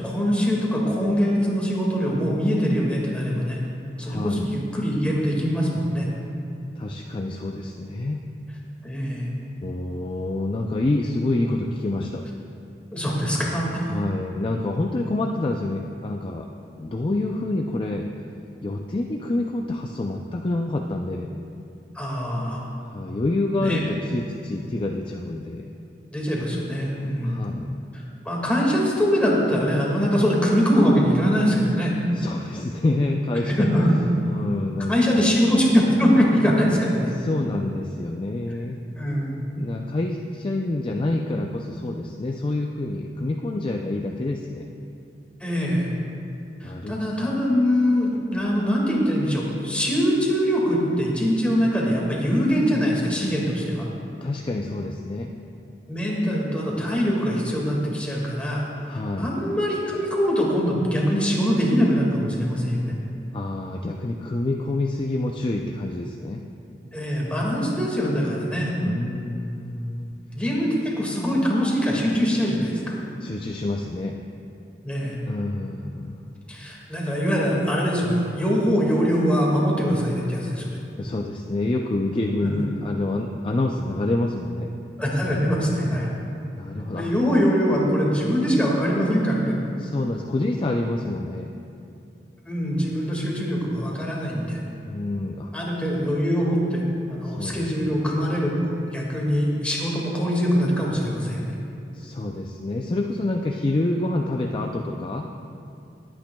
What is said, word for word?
今週とか今月の仕事量もう見えてるよねってなればね、それこそゆっくり家できますもんね。確かにそうですね。えー、おー、なんかいい、すごいいいこと聞きました。そうですか。はい、なんか本当に困ってたんですよね。なんかどういうふうにこれ予定に組み込むって発想全くなかったんで、ああ、余裕があるとついつい手が出ちゃうんで。出ちゃいますよね。うん、はい。まあ会社勤めだったらね、なかなかそれ組み込むわけにいかないですけどね。そうですね。会社が、うん、会社で仕事中やってるわけにいかないですからね。そうなんですよね。うん、だから会社員じゃないからこそそうですね。そういうふうに組み込んじゃえばいいだけですね。ええー。ただ多分あのなんて言ったらいいんでしょう。集中力って一日の中でやっぱり有限じゃないですか、資源としては。確かにそうですね。メンタルと体力が必要になってきちゃうから、はい、あんまり組み込むと今度逆に仕事できなくなるかもしれませんよね。ああ、逆に組み込みすぎも注意って感じですね。ええー、バランスですよだからね。うん、ゲームって結構すごい楽しいから集中しちゃうじゃないですか。集中しますね。ねえ。うん、なんかいわゆるあれでしょ、用法用量は守ってくださいねってやつでしょね。そうですね。よくゲーム、うん、あのアナウンス流れますもんね。流れますね。はい。用法用量はこれ自分でしか分かりませんからね。そうなんです。個人差ありますもんね。うん、自分の集中力が分からないんで、うん、ある程度余裕を持ってあのスケジュールを組まれると逆に仕事も効率よくなるかもしれません。そうですね。それこそなんか昼ご飯食べた後とか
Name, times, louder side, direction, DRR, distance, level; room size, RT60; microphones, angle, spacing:
voice 1, 0.0-3.6 4.0-6.1 8.8-9.3 12.9-13.9 15.1-15.2 21.9-22.7 23.6-23.8 26.1-27.4 27.9-31.9 33.5-33.9 34.9-37.1 39.0-39.4 45.4-45.9 46.6-53.9 55.9-62.9 66.9-68.7 70.3-72.9 74.8-75.2 76.5-80.7 82.4-82.6 85.0-86.1 86.9-89.6 92.5-94.6 95.5-101.6, equal, 5° left, -4 dB, 1.9 m, -23 dB
voice 2, 4.0-4.4 6.8-8.2 9.6-12.2 13.8-16.5 16.8-18.1 18.6-21.3 22.8-25.7 27.2-27.8 32.1-35.3 37.0-38.8 39.5-44.7 46.6-47.3 54.2-55.3 58.8-59.3 63.3-66.4 68.8-70.1 73.2-74.2 75.3-76.3 81.0-84.7 86.5-87.1 89.7-91.5 94.8-95.5 97.2-97.7 98.0-98.4 101.9-105.3, left 2 dB, 30° left, 2 dB, 0.4 m, -27 dB
20.0 x 8.8 x 2.3 m, 2.6 s
head